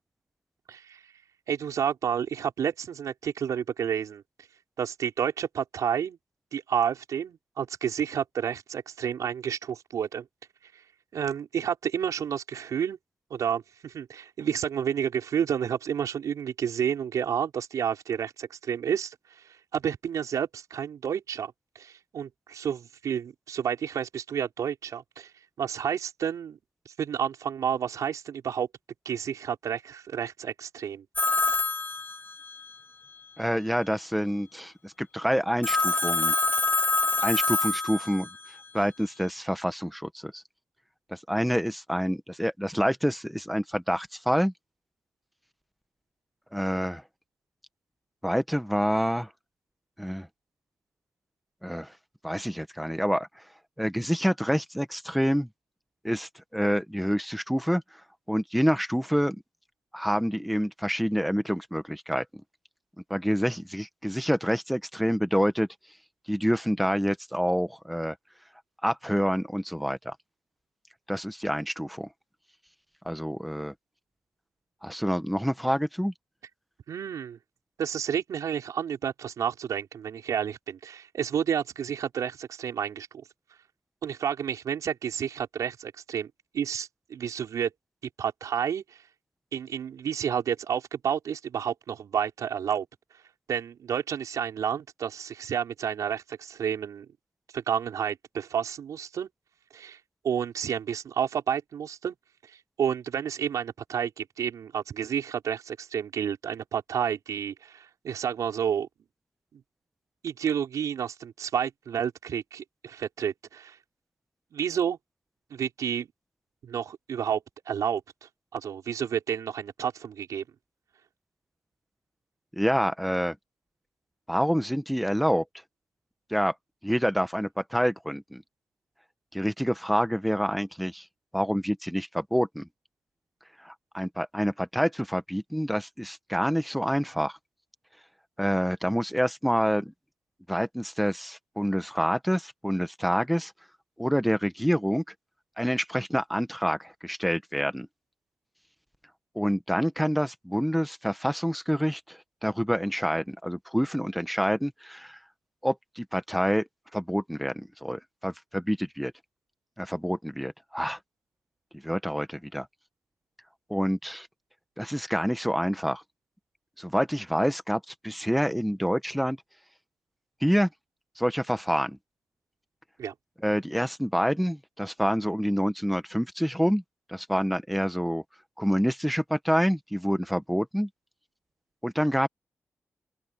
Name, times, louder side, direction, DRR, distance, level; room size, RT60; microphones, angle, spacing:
voice 1, 0.7-1.0 1.5-4.2 4.8-6.2 6.5-10.3 10.7-10.8 11.1-13.0 13.3-19.1 19.7-25.3 25.6-26.6 26.9-28.7 29.0-31.0 76.9-77.4 77.8-83.2 84.0-87.7 88.2-89.0 89.5-92.9 93.5-97.1 97.5-99.3 99.7-100.0 100.2-102.1 102.8-108.9 110.2-113.8 114.5-115.0 115.5-116.1 116.6-117.4 117.7-120.4 173.0-173.1, right 8 dB, 85° right, 6.0 m, -30 dB
Telephone, 31.2-32.7 35.6-38.5, left 3 dB, 40° left, 1.3 m, -26 dB
voice 2, 33.4-36.3 37.2-38.3 38.7-40.4 41.1-44.5 46.5-47.0 48.2-49.3 50.0-50.3 51.6-51.9 52.2-53.4 53.8-55.5 56.0-57.8 58.3-59.4 59.9-62.2 63.1-65.7 66.3-68.1 68.8-70.1 71.1-72.1 73.0-73.7 74.8-76.1 122.6-123.3 124.3-125.4 126.3-126.5 126.8-128.4 129.3-131.0 131.3-132.7 133.6-137.4 138.4-139.9 140.5-143.5 144.0-145.0 145.6-147.9 149.3-155.2 155.6-156.7 156.9-159.1 159.8-161.0 161.8-162.7 163.7-164.3 164.8-166.0 166.8-169.4 170.4-170.7 171.2-172.0 173.4-176.8 177.1-178.2 178.6-180.9 181.8-182.3, equal, ahead, 1.5 m, -27 dB
open air
cardioid pair, 50°, 6 cm